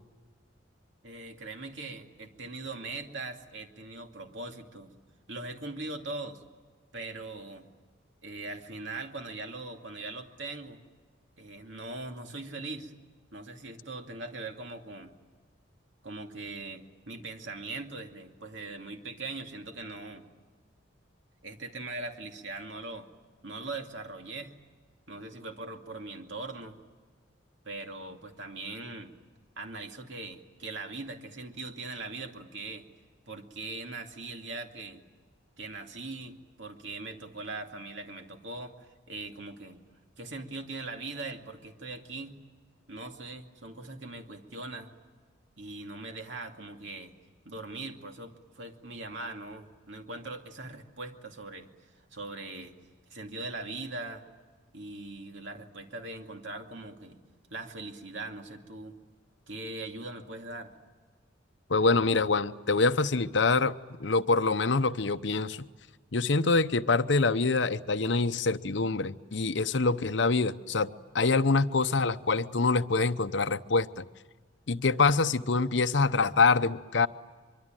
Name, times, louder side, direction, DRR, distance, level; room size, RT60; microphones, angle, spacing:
voice 1, 1.0-4.9 5.3-6.4 6.9-7.7 8.2-10.8 11.4-12.9 13.3-15.1 16.0-20.3 21.4-23.1 23.4-24.5 25.1-26.8 27.6-29.1 29.6-32.9 33.3-35.0 35.6-39.8 40.2-42.4 42.9-44.9 45.6-47.1 47.4-51.7 52.1-52.7 53.1-54.2 54.7-57.2 57.5-58.9 59.5-60.8, right 2 dB, 70° right, 4 dB, 2.5 m, -41 dB
voice 2, 61.7-65.7 66.1-70.9 71.1-74.0 74.7-77.1, left 3 dB, 65° left, 12 dB, 0.8 m, -25 dB
24.5 x 24.0 x 9.1 m, 1.4 s
head